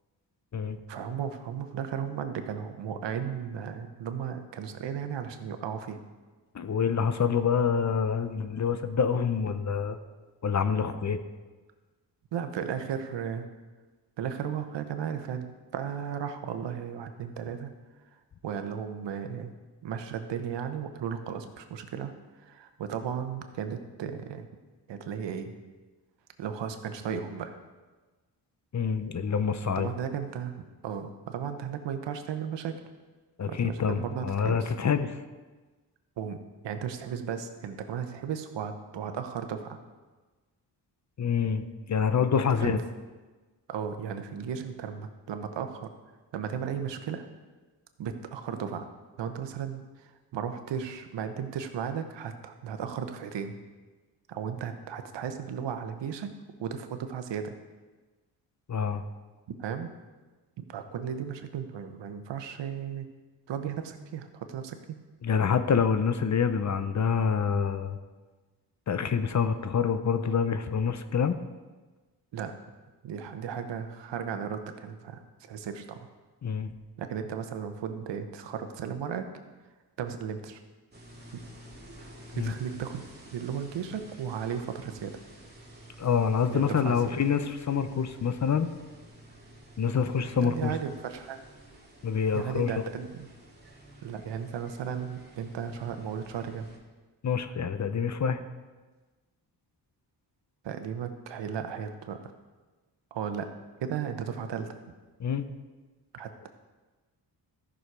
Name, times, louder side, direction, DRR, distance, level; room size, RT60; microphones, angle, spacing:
voice 1, 0.9-6.0 12.3-13.5 14.2-17.7 18.4-19.5 19.8-22.1 22.4-24.5 24.9-25.6 26.4-27.6 29.8-32.8 33.5-34.7 36.2-36.4 36.6-39.8 42.6-42.8 43.7-45.9 46.3-47.2 48.0-48.9 49.2-53.6 54.3-56.3 56.6-57.5 59.5-59.9 60.7-63.1 63.5-65.0 72.3-72.5 73.0-76.1 77.0-79.3 80.0-80.6 81.3-81.4 82.4-83.0 83.3-85.1 86.5-87.2 90.4-91.4 92.3-93.3 94.0-96.7 100.6-102.3 103.1-103.5 103.8-104.8 106.1-106.5, right 7 dB, 80° right, 7 dB, 1.0 m, -35 dB
voice 2, 6.5-10.0 10.4-11.2 28.7-29.9 33.4-35.2 41.2-42.8 58.7-59.0 65.2-68.0 68.9-71.4 76.4-76.7 82.3-82.5 86.0-88.7 89.8-90.7 92.0-92.7 97.2-98.4 105.2-105.5, left 6 dB, 40° left, 10 dB, 0.7 m, -26 dB
sound 1, 80.9-96.8, right 1 dB, 25° right, 2.3 m, -51 dB
14.0 x 6.4 x 4.7 m, 1.3 s
cardioid pair, 80°, 42 cm